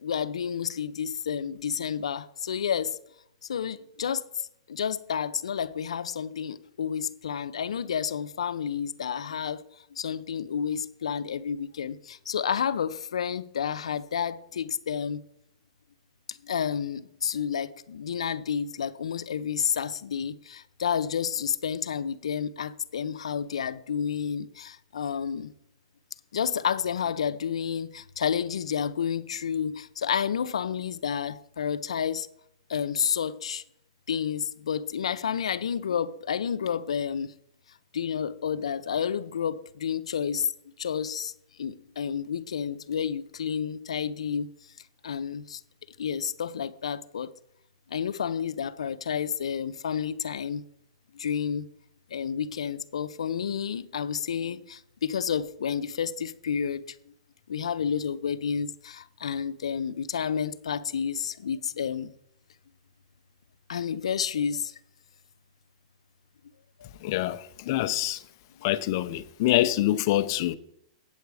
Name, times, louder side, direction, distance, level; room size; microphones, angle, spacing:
voice 1, 0.0-3.0 3.4-15.2 16.3-25.5 26.3-32.3 32.7-33.6 34.1-37.3 37.9-40.5 40.8-41.3 41.6-44.5 45.0-45.6 46.0-47.3 47.9-50.6 51.1-51.7 52.1-57.0 57.5-62.1 63.7-64.8 66.8-66.9 67.2-67.3, left 7 dB, 85° left, 0.6 m, -30 dB
voice 2, 67.0-68.2 68.6-70.6, left 14 dB, 45° left, 0.6 m, -25 dB
9.0 x 8.1 x 4.8 m
hypercardioid pair, 140°, 3 cm